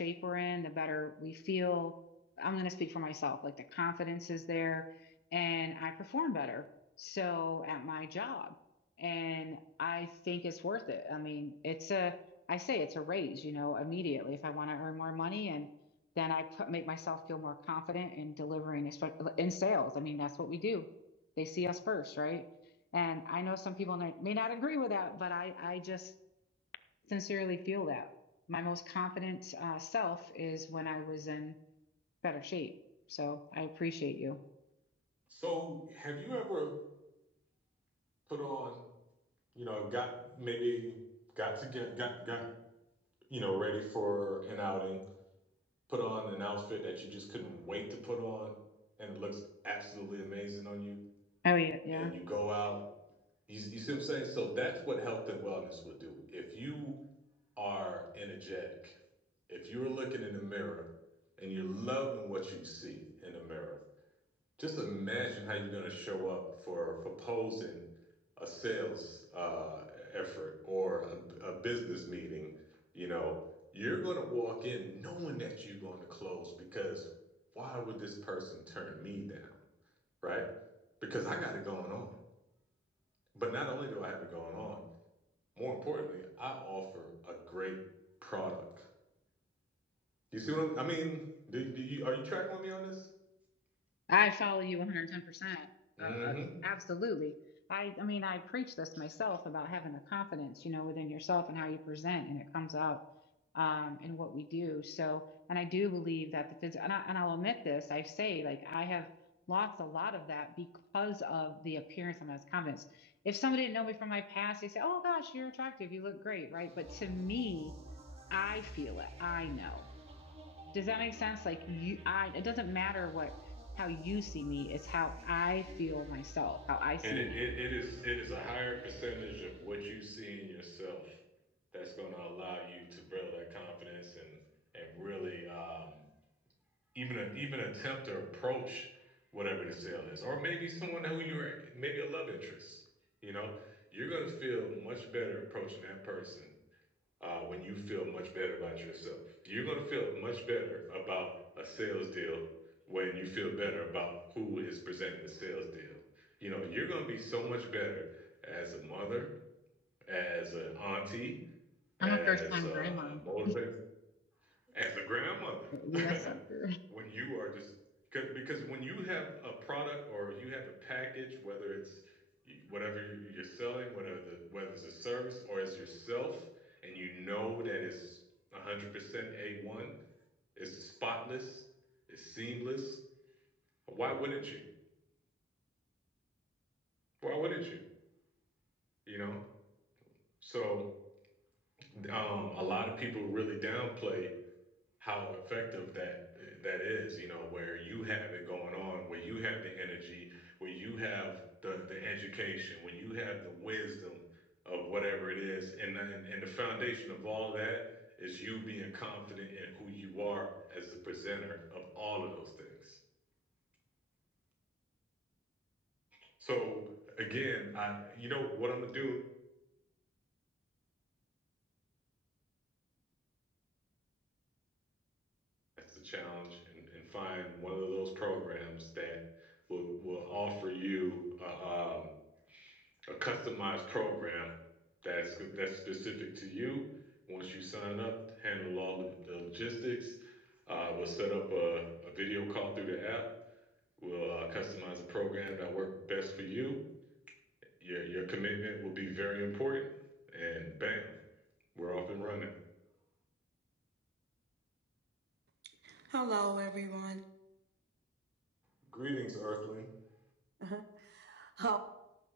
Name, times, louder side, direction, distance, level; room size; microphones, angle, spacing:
voice 1, 0.0-1.9 2.4-4.9 5.3-6.7 7.0-8.5 9.0-12.2 12.5-15.7 16.2-20.9 21.4-22.4 22.9-26.1 27.1-28.1 28.5-31.5 32.2-32.7 33.1-34.4 51.4-52.1 94.1-95.7 96.0-96.4 96.6-97.3 97.7-103.0 103.5-109.1 109.5-110.7 110.9-117.7 118.3-119.9 120.7-123.3 123.8-127.4 162.0-163.2 163.5-163.6 165.7-166.8, left 5 dB, 60° left, 0.6 m, -36 dB
voice 2, 35.3-36.8 38.3-38.8 39.6-41.0 41.4-42.5 43.3-45.0 45.9-48.5 49.0-51.0 51.9-52.8 53.5-57.0 57.6-58.9 59.5-60.9 61.4-63.8 64.6-67.8 68.4-72.5 72.9-73.4 73.7-77.1 77.5-79.5 80.2-80.5 81.0-82.1 83.3-84.8 85.6-87.8 88.2-88.9 90.3-93.1 96.0-96.5 127.0-131.2 131.7-134.4 134.7-136.0 136.9-138.9 139.3-142.8 143.2-146.5 147.2-152.5 152.9-159.3 160.1-161.4 162.0-163.7 164.7-166.4 166.9-167.7 168.1-172.1 172.5-176.5 176.8-178.2 178.5-179.9 180.6-181.6 182.1-183.0 183.9-184.7 187.2-187.8 189.1-189.4 190.4-190.9 191.9-194.3 195.0-204.2 204.7-207.8 208.2-213.0 216.4-216.9 217.2-219.2 225.9-232.1 232.5-234.5 235.0-236.9 237.3-243.3 244.0-246.8 247.8-249.9 250.3-251.2 251.8-252.5 258.9-259.9, right 1 dB, 10° right, 3.6 m, -40 dB
sound 1, 116.6-130.2, right 1 dB, 35° right, 2.1 m, -50 dB
voice 3, 255.8-257.2 260.6-261.8, right 4 dB, 65° right, 0.9 m, -37 dB
17.0 x 6.3 x 7.5 m
head